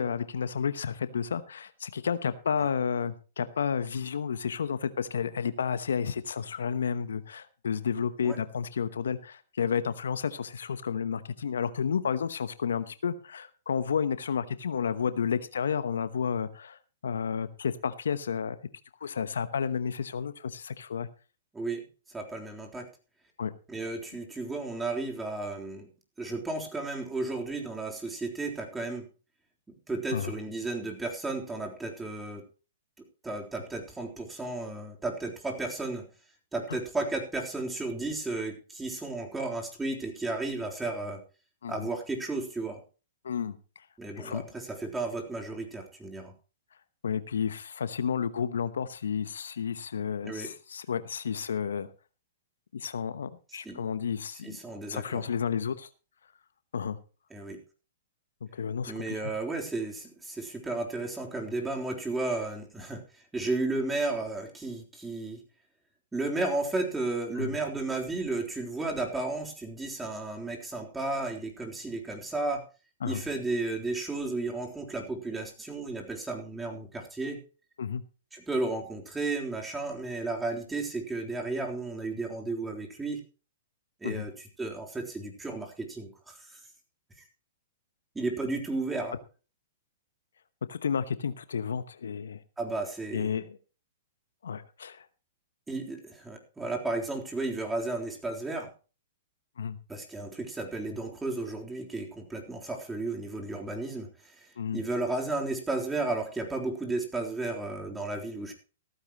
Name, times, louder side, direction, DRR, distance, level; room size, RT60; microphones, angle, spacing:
voice 1, 0.0-16.8 17.0-18.6 19.0-21.1 23.4-23.5 30.1-30.3 36.7-36.8 41.6-41.9 43.2-43.6 44.2-44.4 47.0-51.9 52.7-54.6 54.9-55.9 56.7-57.0 58.4-59.3 67.4-67.5 73.0-73.2 77.8-78.0 84.0-84.2 90.7-92.4 93.1-93.6 94.4-95.0 99.6-99.8 104.6-104.8, left 7 dB, 75° left, 13 dB, 1.0 m, -31 dB
voice 2, 21.5-21.8 22.1-22.9 23.7-25.9 26.2-29.0 29.9-32.4 33.2-36.1 36.5-41.2 41.7-42.8 44.0-46.3 50.2-50.5 53.6-53.8 54.4-55.2 57.3-57.6 58.9-63.0 63.3-65.4 66.1-72.6 73.0-77.4 78.3-83.2 84.0-86.6 88.2-89.2 92.6-93.3 95.7-98.7 99.9-108.5, right 2 dB, 10° right, 1 dB, 3.6 m, -33 dB
15.5 x 14.5 x 3.0 m, 0.35 s
hypercardioid pair, 115°, 0 cm